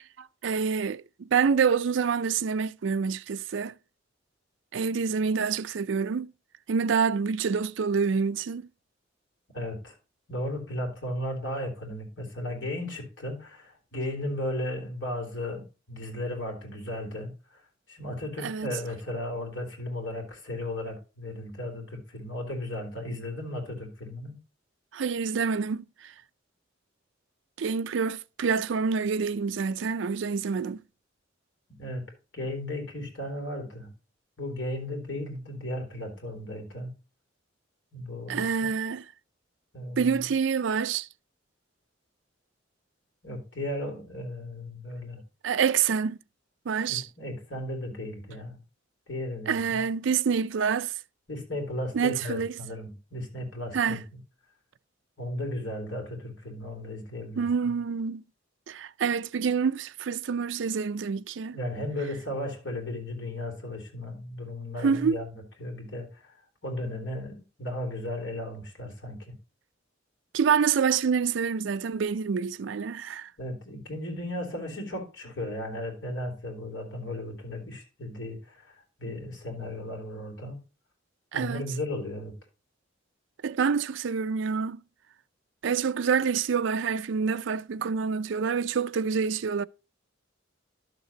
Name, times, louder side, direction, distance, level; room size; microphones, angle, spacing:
voice 1, 0.2-3.7 4.7-6.3 6.7-8.7 18.4-18.7 24.9-26.1 27.6-30.8 38.3-39.0 40.0-41.1 45.4-46.2 46.7-47.1 49.5-50.9 51.9-52.5 53.7-54.0 57.4-58.2 58.7-61.6 64.8-65.2 70.3-73.3 81.3-81.6 83.4-84.8 85.6-89.6, right 6 dB, 70° right, 0.4 m, -27 dB
voice 2, 9.5-9.9 10.3-17.6 17.9-24.4 31.8-32.0 32.3-33.9 34.4-36.9 37.9-38.4 39.7-40.2 43.2-45.2 46.9-48.6 49.1-49.8 51.3-54.0 55.2-57.7 61.5-66.3 66.6-69.3 73.4-80.6 81.3-82.3, left 1 dB, 70° left, 3.6 m, -35 dB
12.0 x 6.8 x 2.8 m
head